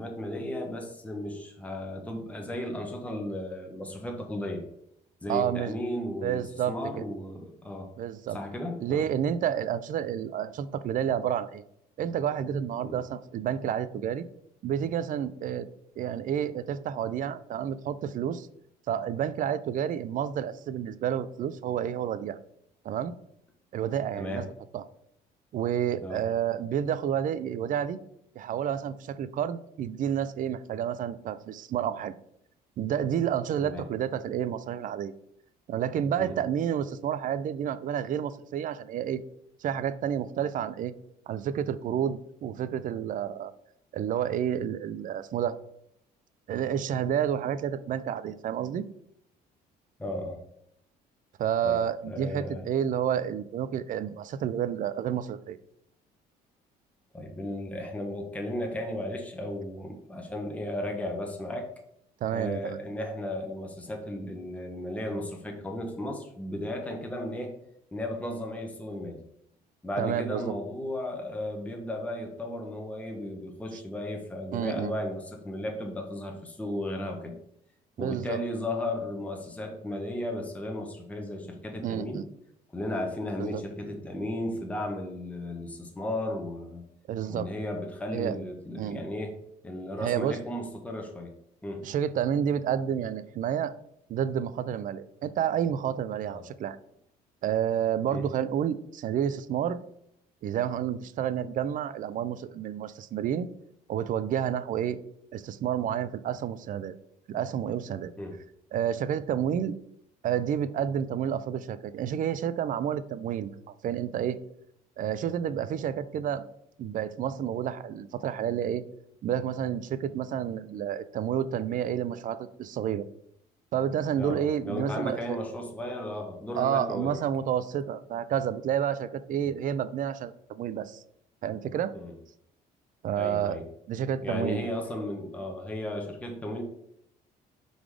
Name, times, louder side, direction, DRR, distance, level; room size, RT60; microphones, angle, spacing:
voice 1, 0.0-4.6 5.2-7.9 8.3-9.0 12.8-13.0 24.2-24.5 26.0-26.2 33.6-33.8 36.2-36.4 50.0-50.4 51.6-51.8 52.1-52.6 57.1-61.7 62.3-67.5 67.9-69.2 69.8-77.3 78.0-82.2 82.7-86.8 87.3-89.3 89.6-91.3 91.6-91.8 96.3-96.4 98.1-98.3 108.2-108.4 124.2-127.1 129.3-129.5 131.9-132.1 133.2-133.6 134.2-136.6, left 1 dB, 10° left, 2 dB, 1.1 m, -35 dB
voice 2, 5.3-5.7 6.2-7.1 8.0-8.4 8.8-11.6 12.0-14.2 14.6-15.7 16.0-18.5 18.9-22.4 22.8-23.1 23.7-24.5 24.7-24.8 25.5-28.0 28.4-32.1 32.8-35.1 35.7-39.2 39.6-40.9 41.3-43.5 43.9-45.6 46.5-48.8 51.4-55.6 62.2-62.8 70.0-70.4 74.5-74.9 78.0-78.4 81.8-82.2 83.4-83.6 87.1-87.5 88.1-88.3 88.8-89.0 90.0-90.4 91.8-93.7 94.1-96.8 97.4-99.8 100.4-103.5 103.9-105.0 105.3-106.9 107.3-108.1 108.7-109.8 110.2-113.5 113.8-114.4 115.0-116.4 116.8-118.8 119.2-123.0 123.7-125.2 126.6-131.0 131.4-131.9 133.0-133.6 133.9-134.7, right 9 dB, 50° right, 15 dB, 0.5 m, -30 dB
5.0 x 4.0 x 4.8 m, 0.73 s
cardioid pair, 110°, 17 cm